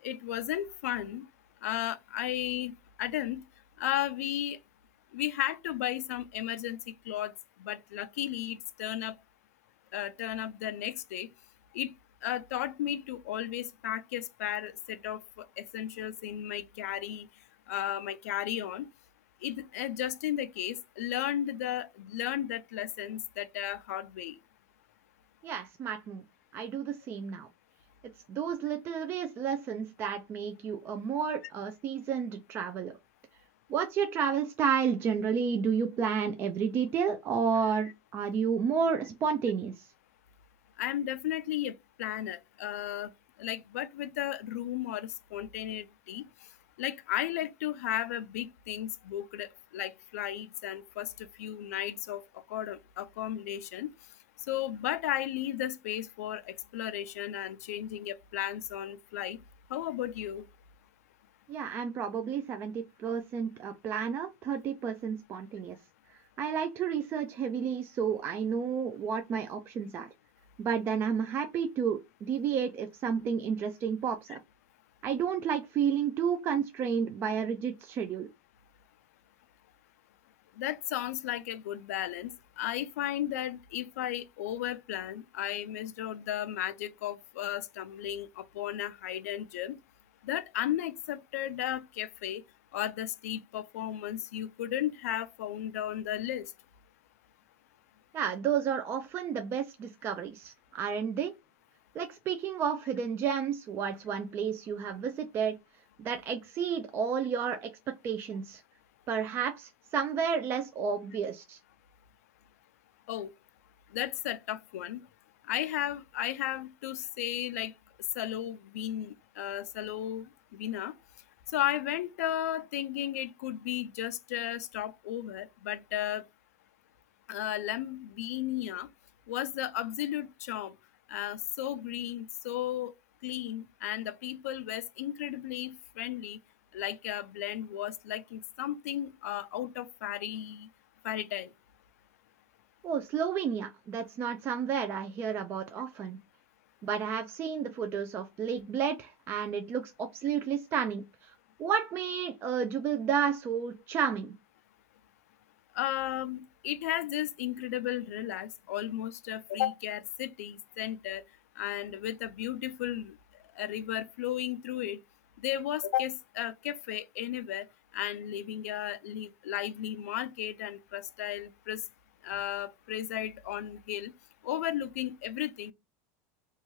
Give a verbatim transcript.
It wasn't fun. Uh, I hadn't. Uh, we we had to buy some emergency clothes, but luckily it's turn up uh, turn up the next day. It uh, taught me to always pack a spare set of essentials in my carry uh, my carry on. It uh, just in the case learned the learned that lessons that uh, hard way. Yeah, smart move. I do the same now. It's those little ways lessons that make you a more uh, seasoned traveler. What's your travel style generally? Do you plan every detail or are you more spontaneous? I'm definitely a planner, uh, like but with a room or spontaneity. Like I like to have a big things booked, like flights and first a few nights of accommod- accommodation. So, but I leave the space for exploration and changing a plans on fly. How about you? Yeah, I'm probably seventy percent a planner, thirty percent spontaneous. I like to research heavily so I know what my options are. But then I'm happy to deviate if something interesting pops up. I don't like feeling too constrained by a rigid schedule. That sounds like a good balance. I find that if I overplan, I missed out the magic of uh, stumbling upon a hidden gem, that unaccepted uh, cafe, or the street performance you couldn't have found on the list. Yeah, those are often the best discoveries, aren't they? Like speaking of hidden gems, what's one place you have visited that exceed all your expectations? Perhaps somewhere less obvious. Oh, that's a tough one. I have I have to say like Salovin uh, Salovina. So I went uh, thinking it could be just a stop over, but uh, uh, Lambinia was the absolute charm. Uh, so green, so clean, and the people were incredibly friendly. Like a blend was like something uh, out of fairy fairy tale. Oh, Slovenia. That's not somewhere I hear about often. But I have seen the photos of Lake Bled and it looks absolutely stunning. What made uh, Jubilda so charming? Um, it has this incredible relax, almost a free care city center, and with a beautiful uh, river flowing through it. There was cas- a cafe anywhere, and living a li- lively market and crystal pres- uh, preside on hill, overlooking everything.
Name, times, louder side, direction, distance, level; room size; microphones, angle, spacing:
voice 1, 0.0-1.3 1.6-2.7 3.0-3.4 3.8-4.6 5.1-7.3 7.6-9.1 9.9-11.3 11.7-11.9 12.2-17.3 17.7-18.9 19.4-24.4 40.8-41.7 42.0-43.1 43.4-46.2 46.8-52.2 52.5-53.9 54.5-59.4 59.7-60.5 80.6-89.8 90.2-92.4 92.7-96.5 113.1-113.3 113.9-115.0 115.5-117.7 118.2-120.2 120.5-120.9 121.5-126.2 127.3-128.9 129.3-130.7 131.1-132.9 133.2-136.4 136.7-140.7 141.0-141.5 155.7-161.2 161.6-163.2 163.6-165.0 165.4-167.7 167.9-171.8 172.2-174.1 174.4-175.7, left 12 dB, 90° left, 0.4 m, -34 dB
voice 2, 25.4-26.2 26.5-27.5 28.3-33.0 33.7-39.9 61.5-65.8 66.4-70.1 70.6-74.4 75.0-78.3 98.1-101.3 101.9-105.6 106.0-108.6 109.1-111.6 142.8-146.2 146.8-154.3, right 7 dB, 30° right, 0.3 m, -31 dB
2.7 x 2.3 x 3.0 m
supercardioid pair, 140°, 8 cm